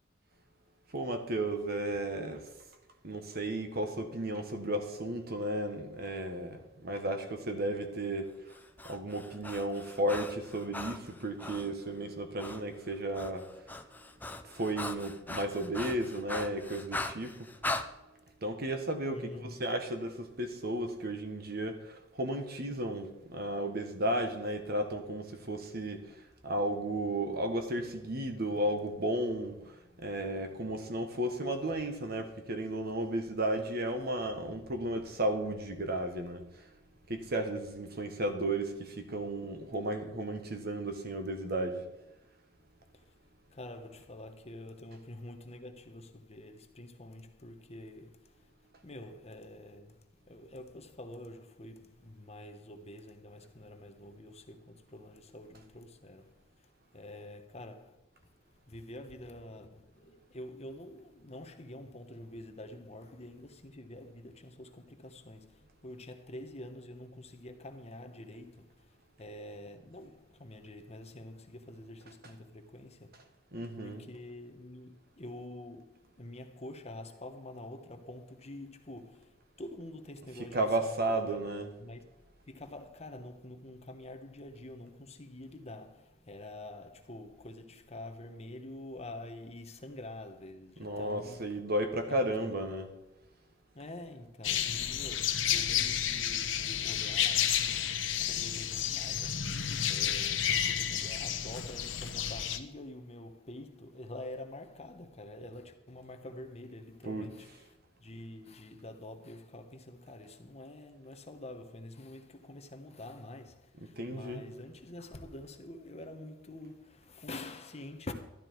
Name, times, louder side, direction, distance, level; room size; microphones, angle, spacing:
voice 1, 0.9-2.4 3.0-8.3 8.9-13.5 14.5-17.3 18.4-21.8 22.1-26.1 26.4-29.6 30.0-36.4 37.1-41.8 73.5-74.0 80.5-81.7 90.8-92.9 107.0-107.3 114.0-114.4, right 1 dB, 55° right, 1.6 m, -34 dB
Breathing, 8.5-11.7 12.4-12.6 12.9-17.9, left 2 dB, 10° left, 0.7 m, -40 dB
voice 2, 19.1-19.7 29.8-30.7 37.1-37.2 42.9-43.0 43.5-48.4 48.8-56.3 56.9-58.0 58.7-73.1 73.8-82.1 82.5-91.6 92.1-92.5 93.7-118.1, left 1 dB, 35° left, 1.2 m, -47 dB
sound 1, 94.4-102.6, left 9 dB, 75° left, 1.0 m, -31 dB
12.5 x 12.5 x 4.7 m
head